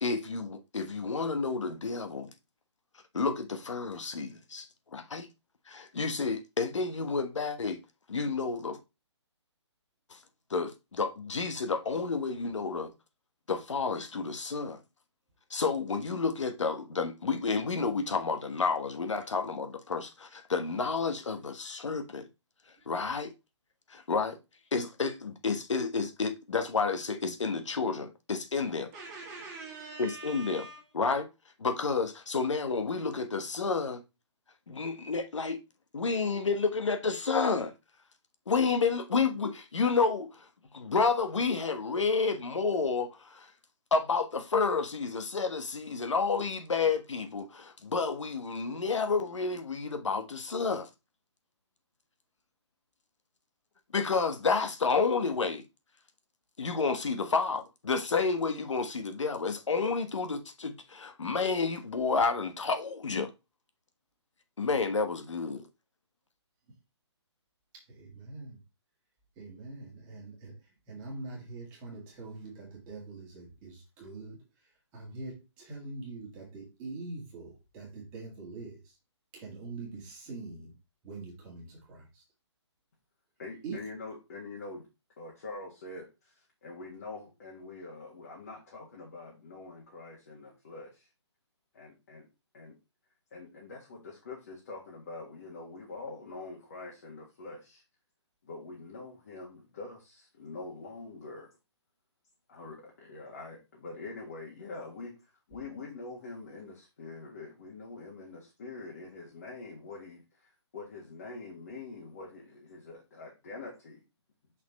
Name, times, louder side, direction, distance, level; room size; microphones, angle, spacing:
voice 1, 0.0-2.3 3.1-4.7 4.9-5.3 5.7-7.8 8.1-8.8 10.5-12.9 13.5-14.8 15.5-22.3 22.9-23.3 23.9-24.4 24.7-28.9 30.0-30.7 30.9-31.3 31.6-34.0 34.7-35.6 35.9-37.7 38.5-40.5 40.7-43.5 43.9-50.9 53.9-55.6 56.6-63.3 64.6-65.6, left 4 dB, 85° left, 1.4 m, -30 dB
voice 2, 28.9-30.8 67.9-68.6 69.4-70.5 70.9-74.4 74.9-78.8 79.3-80.7 81.0-82.0 83.6-83.8, right 3 dB, 15° right, 1.7 m, -43 dB
voice 3, 83.4-84.9 85.2-91.1 91.7-92.3 92.5-92.8 93.3-97.8 98.4-101.5 102.5-114.0, left 3 dB, 35° left, 1.7 m, -44 dB
5.8 x 4.3 x 4.1 m
hypercardioid pair, 175°, 15 cm